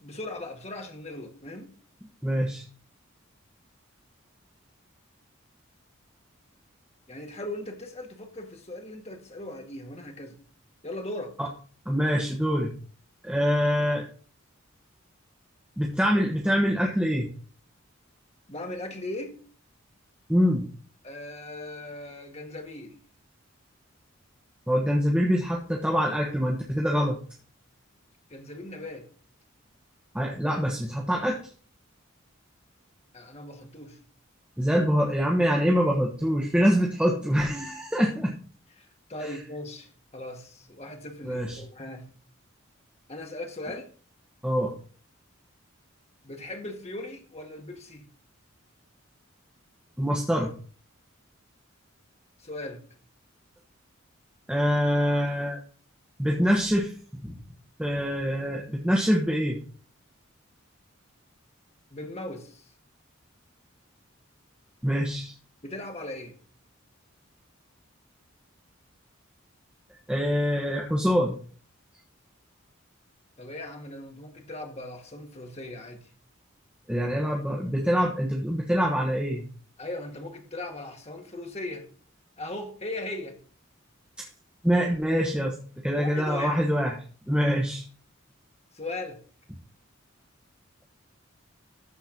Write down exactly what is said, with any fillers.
بسرعه بقى بسرعه عشان نغلط، فاهم؟ ماشي. يعني تحاول وانت بتسال تفكر في السؤال اللي انت هتساله بعديها، وانا هكذا. يلا دورك. آه، ماشي دوري. آه بتعمل بتعمل اكل ايه؟ بعمل اكل ايه؟ امم آه جنزبيل. هو الجنزبيل بيتحط طبعا على الاكل، ما انت كده غلط. جنزبيل نبات. عي- لا بس بيتحط على الاكل. انا ما بحطوش. زي البهار يا عم، يعني ايه ما بحطوش؟ في ناس بتحطه. طيب ماشي خلاص، واحد صفر ليك. ماشي. طب ها، انا اسالك سؤال. اه. بتحب الفيوري ولا البيبسي؟ المسطرة. سؤالك. آه بتنشف آه بتنشف بايه؟ بالماوس. ماشي. بتلعب على ايه؟ آه حصان. طب ايه يا عم ده، انت ممكن تلعب على حصان فروسية عادي. يعني العب بتلعب، انت بتقول بتلعب على ايه؟ ايوه انت ممكن تلعب على حصان فروسية. اهو هي هي. ما... ماشي يا اسطى، كده واحد كده واحد. واحد واحد. ماشي. سؤالك.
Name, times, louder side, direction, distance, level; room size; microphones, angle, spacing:
voice 1, 0.0-1.7 7.1-10.4 10.8-11.4 18.5-19.4 21.0-23.0 28.3-29.1 33.1-34.0 38.8-42.1 43.1-43.9 46.2-48.1 52.4-52.8 61.9-62.7 65.6-66.4 73.4-76.1 79.8-81.9 82.4-83.4 86.0-86.6 88.7-89.2, left 1 dB, 30° left, 1.8 m, -38 dB
voice 2, 2.2-2.6 11.4-11.5 11.8-12.7 13.2-14.0 15.8-17.3 20.3-20.7 24.7-27.2 30.1-31.4 34.6-38.3 41.2-41.6 44.4-44.7 50.0-50.5 54.5-55.6 56.2-56.9 57.2-57.4 57.8-59.6 64.8-65.3 70.1-71.4 76.9-79.4 84.6-87.0 87.3-87.8, equal, 5° right, 1.3 m, -25 dB
14.0 x 4.7 x 6.0 m
head